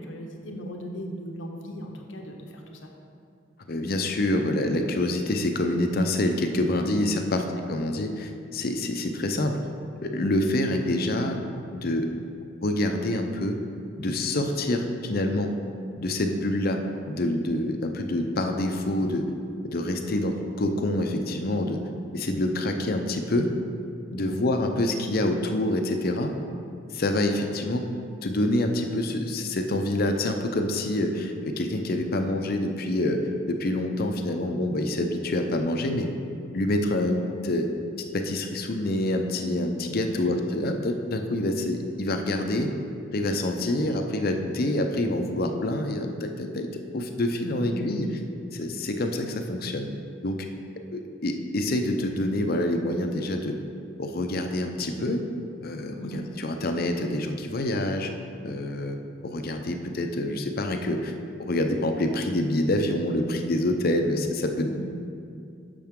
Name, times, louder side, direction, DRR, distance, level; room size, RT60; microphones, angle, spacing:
voice 1, 0.0-2.9 7.2-7.6 20.1-20.3 24.2-24.4 37.0-37.2 40.0-40.3 47.6-48.2 56.0-56.3 64.7-64.9, equal, 70° left, 2 dB, 1.0 m, -38 dB
voice 2, 3.7-7.4 7.7-9.6 10.0-11.4 11.7-12.1 12.6-13.6 14.0-15.5 16.0-16.8 17.1-19.2 19.6-20.3 20.6-21.8 22.1-23.5 24.1-26.3 26.9-27.8 28.2-33.2 33.5-36.1 36.5-37.2 37.5-37.7 38.1-42.7 43.1-46.7 46.9-48.1 48.6-49.9 50.2-50.5 50.9-53.6 54.0-55.2 55.6-58.1 58.4-59.0 59.2-61.1 61.4-64.7, left 1 dB, 50° left, 5 dB, 0.7 m, -26 dB
10.0 x 6.9 x 3.7 m, 2.4 s
head